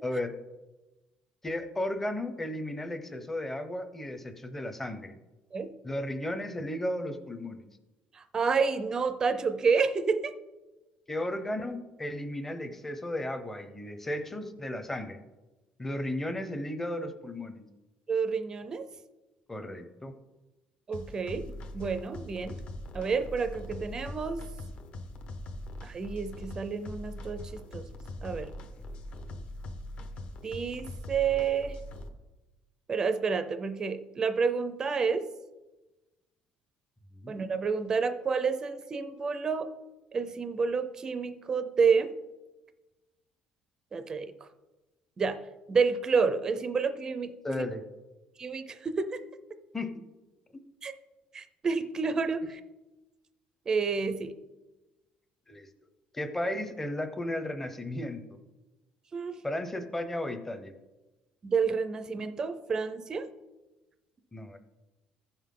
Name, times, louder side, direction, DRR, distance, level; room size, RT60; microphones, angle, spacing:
voice 1, 0.0-0.3 1.4-5.1 5.8-7.7 11.1-15.2 15.8-17.6 19.5-20.1 37.1-37.3 47.4-47.8 49.7-49.9 55.5-55.7 56.1-58.4 59.4-60.7 64.3-64.6, left 1 dB, 10° left, 8 dB, 0.7 m, -34 dB
voice 2, 8.2-10.3 18.1-18.9 20.9-22.6 22.9-24.4 25.8-27.9 28.2-28.5 30.4-31.7 32.9-35.3 37.3-39.7 40.1-42.1 43.9-44.5 45.2-45.4 45.7-47.3 48.4-49.2 50.8-50.9 51.3-52.6 53.7-54.3 59.1-59.3 61.4-63.3, right 5 dB, 20° right, 11 dB, 0.5 m, -29 dB
sound 1, 20.9-32.1, left 1 dB, 45° left, 0.9 m, -42 dB
15.0 x 5.6 x 3.7 m, 1.1 s
cardioid pair, 160°, 3 cm